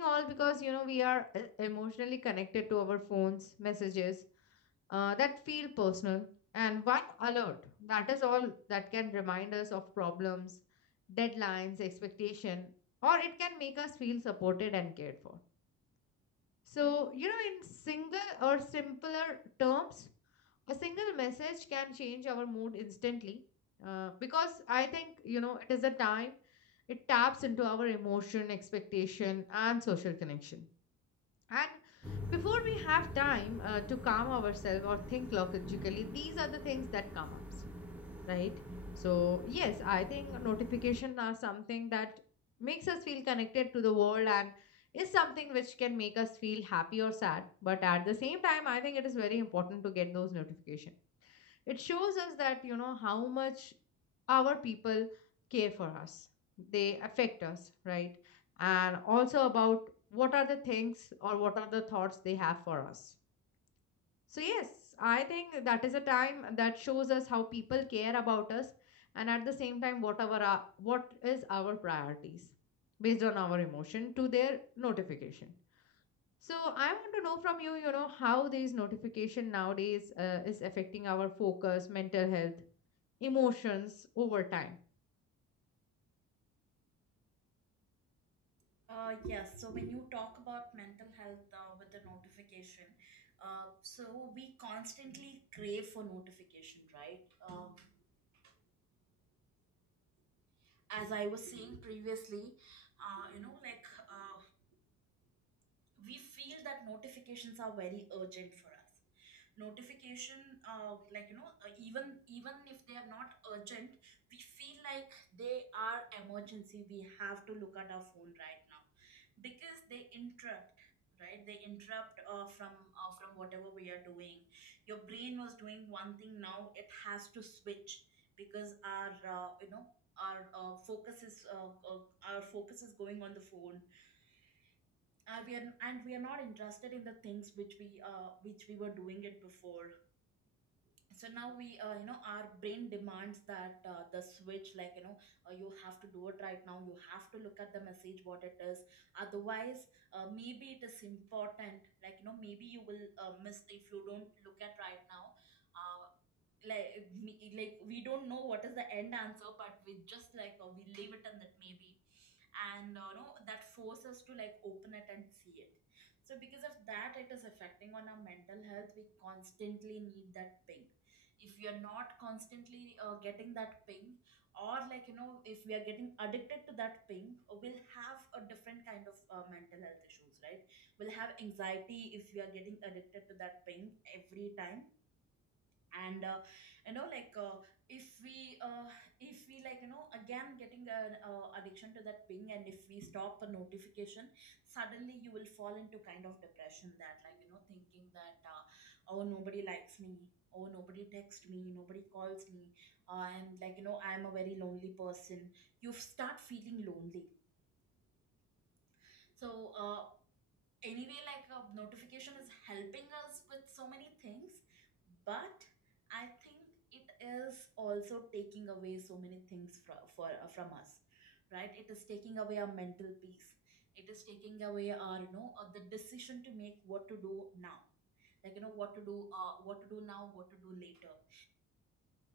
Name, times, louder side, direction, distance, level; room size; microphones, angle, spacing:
voice 1, 0.0-4.2 4.9-6.3 6.5-10.5 11.1-12.7 13.0-15.1 16.7-20.1 20.7-23.4 23.8-26.4 26.9-30.7 31.5-31.7 32.3-37.4 38.3-38.5 39.0-42.1 42.6-44.5 44.9-50.8 51.7-53.7 54.3-55.1 55.5-56.2 56.7-57.6 57.8-58.1 58.6-59.8 60.1-63.1 64.3-64.7 65.0-68.7 69.1-72.4 73.0-75.4 76.4-82.5 83.2-84.8, left 9 dB, 50° left, 0.5 m, -34 dB
sound 1, 32.0-41.0, equal, 5° right, 0.5 m, -45 dB
voice 2, 88.9-97.9 98.4-98.5 100.6-104.5 106.0-108.8 109.2-120.9 121.2-129.9 130.2-134.7 135.3-140.0 141.1-156.1 156.6-165.7 165.9-184.9 185.9-207.3 209.0-210.2 210.8-215.7 216.1-227.8 228.2-231.4, right 6 dB, 65° right, 0.7 m, -47 dB
3.5 x 2.3 x 4.0 m
cardioid pair, 90°, 30 cm